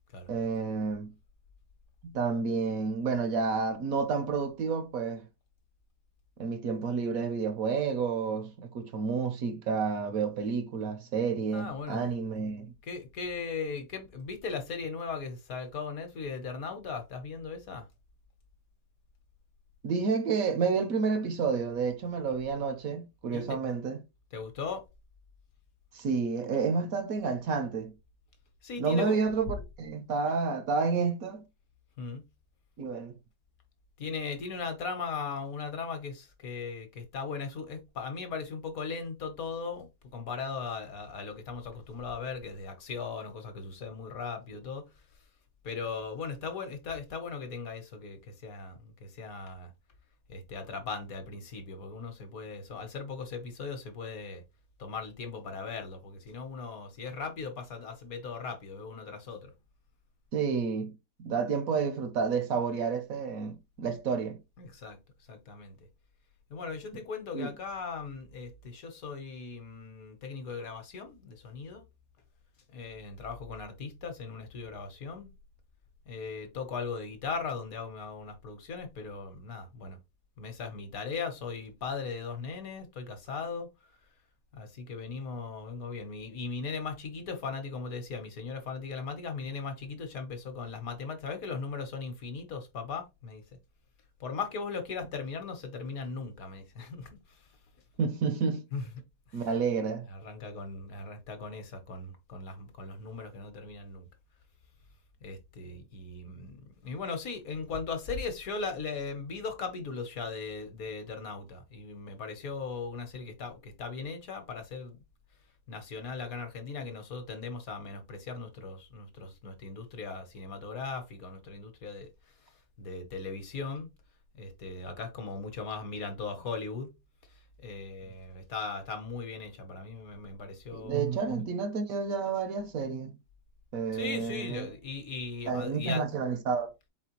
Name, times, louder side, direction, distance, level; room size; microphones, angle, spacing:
voice 1, 0.3-1.1 2.0-5.2 6.4-12.7 19.8-24.0 25.9-27.9 28.8-29.4 29.8-31.4 32.8-33.1 60.3-60.9 61.2-64.4 67.3-67.5 98.0-98.6 99.3-100.1 130.7-133.1 133.7-134.7 135.5-136.7, right 5 dB, 65° right, 0.9 m, -30 dB
voice 2, 11.5-12.1 12.9-17.9 23.3-23.6 24.3-24.8 28.6-29.2 32.0-32.2 34.0-44.9 45.6-49.7 50.3-54.4 54.8-59.5 64.6-65.0 65.3-65.8 66.5-71.8 72.7-75.3 76.1-80.0 80.4-83.7 84.5-93.4 94.2-97.4 98.7-98.9 99.3-99.5 100.1-104.1 105.2-115.0 115.7-122.1 122.8-123.9 124.4-126.9 127.3-131.0 133.9-136.0, left 4 dB, 60° left, 1.3 m, -38 dB
4.3 x 4.2 x 2.9 m
omnidirectional pair, 1.9 m